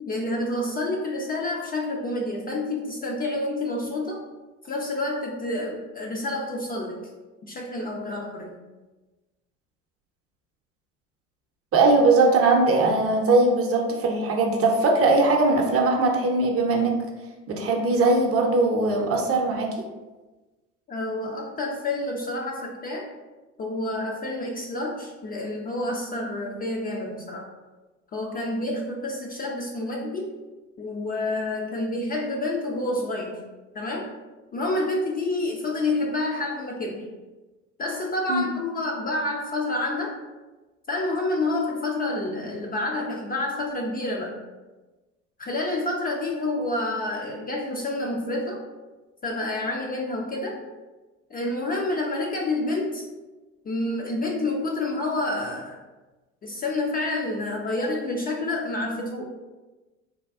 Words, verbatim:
لأنها بتوصل لك الرسالة في شكل كوميديا، فأنت بتستمتعي وأنت مبسوطة، في نفس الوقت بت... الرسالة بتوصل لك بشكل أو بآخر. ايوه بالظبط، انا عندي انا زيك بالظبط في الحاجات دي. طب فاكره اي حاجه من افلام احمد حلمي بما انك بتحبيه زيي برضو ومؤثر معاكي؟ آه، وأكتر فيلم بصراحة فاكراه هو فيلم إكس لارج، لأن هو أثر فيا جامد بصراحة. هو كان بيحكي قصة شاب اسمه مجدي، وكان بيحب بنت وهو صغير. تمام. المهم البنت دي فضل يحبها لحد ما كبر، بس طبعا مم. هو بعد فترة عنها. فالمهم ان هو في الفترة اللي بعدها كان بعد فترة كبيرة بقى. خلال الفترة دي هو جات له سمنة مفرطة، فبقى يعاني منها وكده. المهم لما رجع للبنت، م- البنت من كتر ما هو السمنة فعلا غيرت من شكله، ما عرفتهوش.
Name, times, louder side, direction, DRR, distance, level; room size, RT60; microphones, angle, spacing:
voice 1, 0.0-4.2 4.6-7.0 7.4-8.6 20.9-23.1 23.6-27.5 28.1-30.3 30.8-33.4 33.7-34.1 34.5-37.1 37.8-40.2 40.9-44.3 45.4-48.6 49.2-50.7 51.3-53.0 53.6-55.8 56.4-59.3, left 2 dB, 25° left, -1 dB, 0.4 m, -28 dB
voice 2, 11.7-16.9 17.5-19.7 38.3-38.5, right 3 dB, 35° right, 1 dB, 0.6 m, -20 dB
3.4 x 2.2 x 2.4 m, 1.2 s
hypercardioid pair, 70°, 39 cm